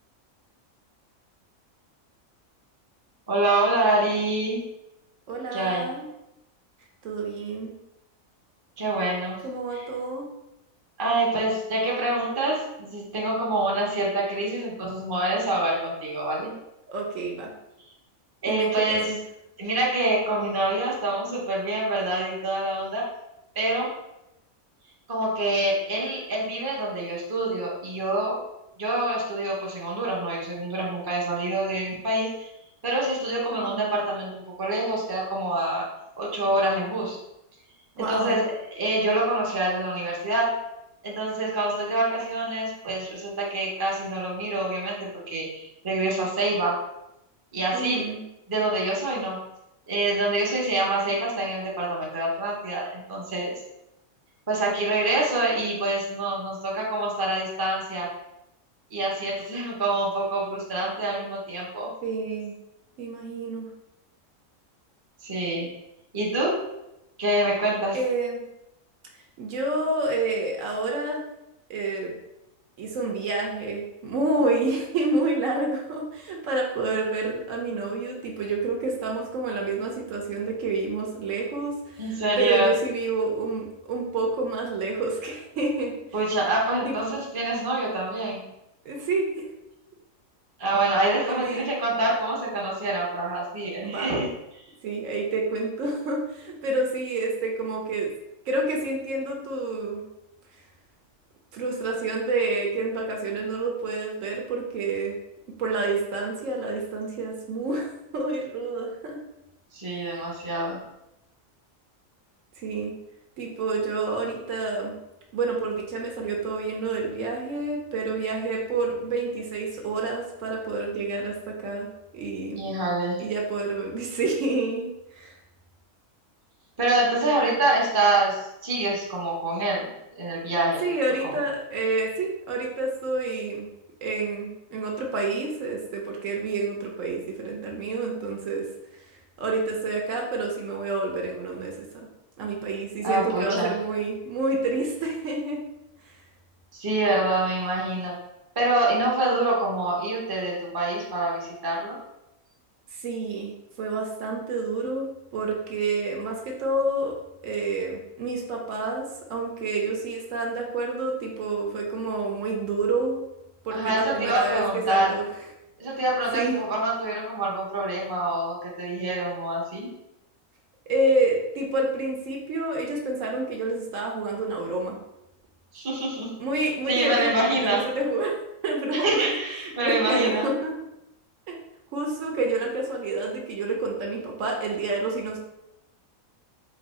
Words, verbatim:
Hola, hola Ari. ¿Qué hay? Hola, ¿todo bien? Qué bueno. ¿Cómo va todo? Ay, pues ya que preguntas, sí tengo como una cierta crisis, entonces me voy a desahogar contigo, ¿vale? Ok, va. Eh, Dime qué pasó. pues mira que con mi novio estamos súper bien, ¿verdad? Y toda la onda, pero como que él, él vive donde yo estudio y yo, yo estudio pues en Honduras, ¿no? Yo soy de Honduras, nunca he salido de mi país, pero sí estudio como en un departamento un poco lejos, queda como a ocho horas en bus. Entonces, Wow. eh, yo lo conocía desde la universidad. Entonces, cuando estoy de vacaciones, pues resulta que casi no lo miro, obviamente, porque regreso a Ceiba. Y así, de donde yo soy, ¿no? Eh, donde yo soy se llama Ceiba, está en el departamento de la Atlántida. Entonces, pues aquí regreso y pues no, nos toca como estar a distancia. Y así es como un poco frustrante al mismo tiempo. Sí, me imagino. Sí. ¿Y tú? ¿Qué me cuentas? Eh, yo eh, ahora eh, hice un viaje muy, muy largo para poder ver a mi novio. Tipo, yo creo que estamos como en la misma situación de que vivimos lejos, ¿En pero yo serio? sí vivo un, un poco más lejos que... Pucha, ah, pues tipo, entonces tienes novio también. sí. Ah, bueno, ahí después me tienes que contar cómo se conocieron, pero así. Va, sí, ahí te cuento. Pero sí, este, como que creo que sí entiendo tu frustración de que en vacaciones no lo puedes ver porque por la distancia, la distancia es muy, muy ruda. Sí, demasiado. Sí, tipo yo ahorita, bueno, por dicha me salió todo bien lo del viaje, pero viajé por veintiséis horas para poder llegar hasta acá y, Híjole. y ya poder, sí. Pero entonces ahorita estás, sigues como con él en el viaje, Sí, ¿o cómo? ahorita, eh, sí, ahorita estoy en, en otro país, este, porque él vive en otro país diferente al mío, entonces ahorita estoy acá, pero sí me voy a volver en unos meses a, a mi país y Ah, siento que va a pucha. ser muy, muy triste. Sí, verdad, me imagino. Pero, ¿y no fue duro como irte de tu país para visitarlo? Sí, fue bastante duro porque más que todo eh, mis papás, aunque ellos sí estaban de acuerdo, tipo fue como muy duro porque es Ajá, la eso te iba a primera vez que preguntar. salgo. Eso te iba a preguntar si tus Sí. papás no tuvieron como algún problema o que te dijeron o así. Eh, tipo al principio ellos pensaron que yo les estaba jugando una broma. Muy, muy Sí, me lo típico que imagino. uno suele jugar bromas. Me lo imagino. Pero justo que yo la casualidad de que yo le conté a mi papá el día de los Inocentes.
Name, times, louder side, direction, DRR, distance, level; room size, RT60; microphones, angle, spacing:
voice 1, 3.3-4.6 5.5-5.9 8.8-9.4 9.7-9.9 11.0-16.5 18.4-19.1 19.6-23.1 23.6-24.0 25.1-28.4 28.8-32.5 32.8-35.9 36.2-37.2 38.0-40.6 41.0-46.8 47.5-48.0 48.5-49.4 49.9-53.5 54.5-58.1 58.9-61.9 65.2-65.7 66.1-66.6 67.2-68.0 82.0-82.7 86.1-88.5 90.6-94.3 109.7-110.8 122.6-123.2 126.8-129.9 130.1-130.8 143.0-143.7 146.7-148.2 148.6-152.0 163.7-165.2 165.8-169.9 175.7-177.9 179.0-180.5, right 2 dB, 25° right, -3 dB, 0.6 m, -26 dB
voice 2, 5.3-6.1 7.0-7.7 9.4-10.3 16.9-17.5 18.5-19.2 33.5-33.9 38.0-38.4 47.7-48.2 62.0-62.6 63.0-63.7 67.9-68.4 69.4-71.2 71.7-72.1 72.8-85.9 86.8-87.2 88.8-89.5 91.2-91.7 93.8-94.1 94.8-98.1 98.5-100.0 101.5-105.2 105.6-107.9 108.1-109.2 112.6-113.0 113.4-114.9 115.3-122.6 123.2-125.3 130.8-133.7 134.0-138.7 139.4-142.1 142.4-145.6 146.1-146.2 152.9-157.2 157.4-163.2 163.6-165.3 166.3-166.6 170.9-175.0 176.4-178.3 178.6-179.3 179.6-180.7 181.5-181.6 181.9-185.4, right 3 dB, 70° right, 0 dB, 1.0 m, -28 dB
3.0 x 2.6 x 4.1 m, 0.87 s
omnidirectional pair, 1.4 m